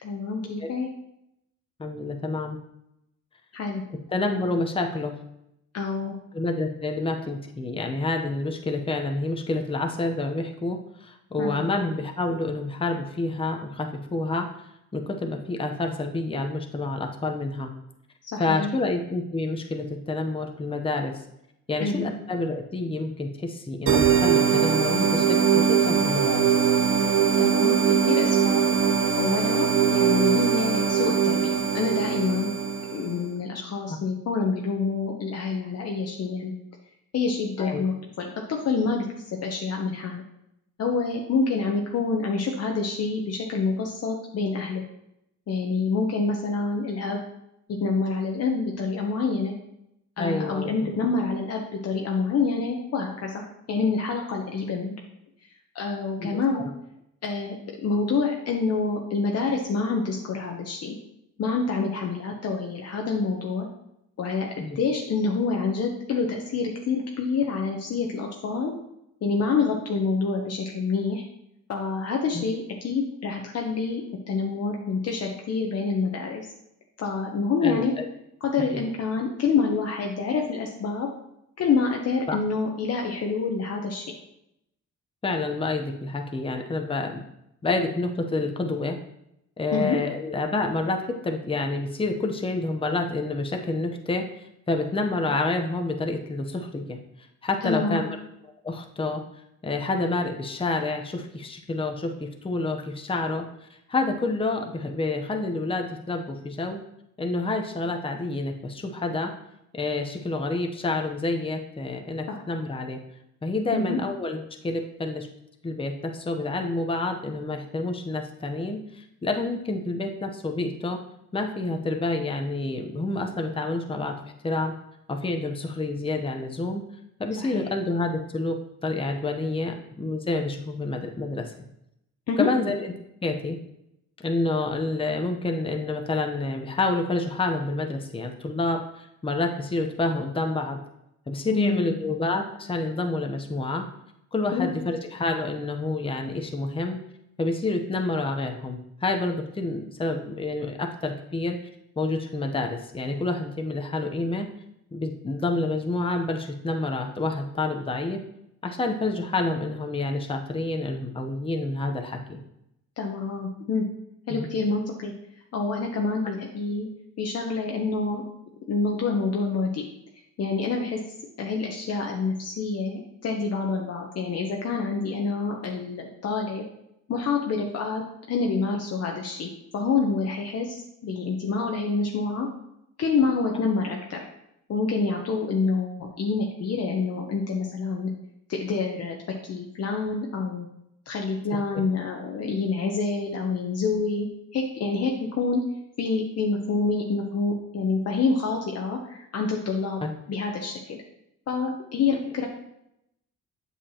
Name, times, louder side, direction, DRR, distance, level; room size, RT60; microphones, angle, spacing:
voice 1, 0.0-0.9 3.5-3.8 5.7-6.2 11.4-11.6 18.3-18.7 21.8-22.1 27.4-28.6 29.2-32.5 32.9-36.5 37.1-39.0 39.3-40.2 40.8-44.8 45.5-47.2 47.8-49.5 50.2-53.3 53.7-55.0 55.7-56.6 57.2-61.0 61.4-63.7 64.2-68.7 69.2-71.2 71.7-76.4 77.0-77.9 78.4-81.1 81.6-84.1 89.7-90.0 97.6-98.0 112.3-112.4 113.7-114.0 127.4-127.7 132.3-132.5 141.5-141.9 144.5-144.7 163.0-163.8 164.3-165.1 165.5-166.9 167.2-168.2 168.7-169.8 170.4-171.0 171.4-176.6 177.1-178.0 178.3-182.5 183.0-184.2 184.7-188.1 188.5-189.1 189.5-190.7 191.1-195.6 196.0-200.0 200.3-201.0 201.5-202.5, left 4 dB, 55° left, 1 dB, 0.9 m, -27 dB
voice 2, 1.8-2.6 4.1-5.1 6.3-14.5 14.9-17.7 18.4-21.2 21.7-26.6 33.9-34.0 37.6-37.8 50.2-50.7 56.2-56.6 64.6-64.8 72.3-72.4 77.6-78.1 82.3-82.4 85.2-87.2 87.6-89.0 89.6-94.3 94.7-97.0 97.4-98.2 98.6-99.2 99.6-106.8 107.2-109.3 109.7-113.0 113.4-115.3 115.6-121.0 121.3-124.2 124.4-124.7 125.1-126.8 127.2-131.5 132.4-132.9 133.2-133.6 134.2-140.8 141.3-143.8 144.3-147.0 147.4-151.6 152.0-154.5 154.9-158.2 158.6-162.4 164.3-164.5 200.0-200.1, left 2 dB, 20° left, 4 dB, 0.8 m, -28 dB
sound 1, 23.9-33.2, right 8 dB, 45° right, 0.7 m, -21 dB
7.5 x 6.7 x 2.9 m, 0.79 s
cardioid pair, 90°, 30 cm